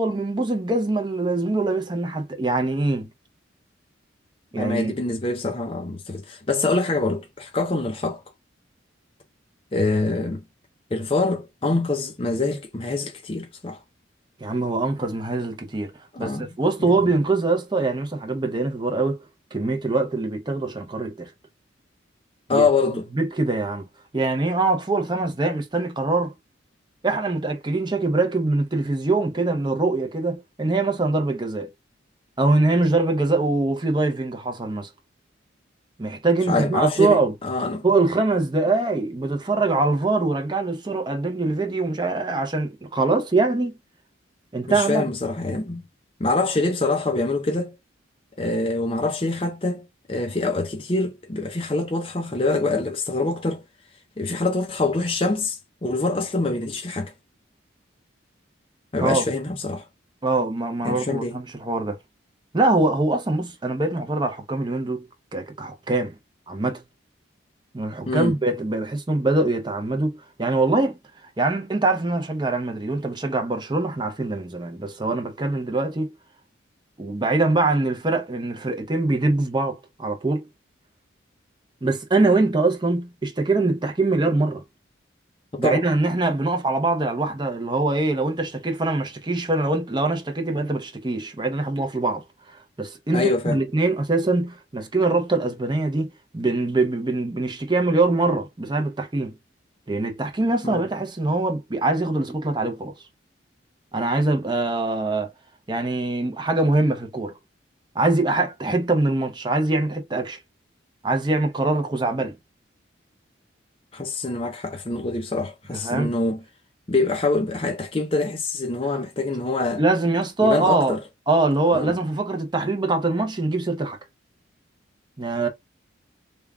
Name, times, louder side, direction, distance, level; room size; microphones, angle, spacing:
voice 1, 0.0-3.1 4.5-4.9 14.4-15.9 16.2-19.2 19.5-21.3 22.5-22.7 23.1-23.9 24.1-26.3 27.0-31.7 32.4-34.9 36.0-37.3 37.8-43.7 44.5-45.0 59.0-59.2 60.2-62.0 62.5-65.1 65.3-66.1 66.5-66.8 67.7-71.0 71.4-76.1 77.0-80.5 81.8-84.6 85.6-92.2 92.5-99.3 99.9-102.9 103.9-105.3 105.7-107.3 107.9-110.4 111.0-112.4 115.7-116.1 119.8-121.0 121.3-124.0 125.2-125.5, right 2 dB, 25° right, 0.6 m, -23 dB
voice 2, 4.6-8.2 9.7-10.4 10.9-13.8 16.1-16.5 16.8-16.9 22.5-23.1 36.5-37.8 44.7-45.8 46.2-47.8 48.4-53.6 54.2-57.1 58.9-59.8 60.8-61.4 68.1-68.3 85.6-85.8 93.1-93.6 100.6-100.8 113.9-116.4 116.9-119.8 120.4-121.0 121.7-121.9, left 3 dB, 30° left, 0.5 m, -25 dB
3.5 x 2.2 x 3.5 m
head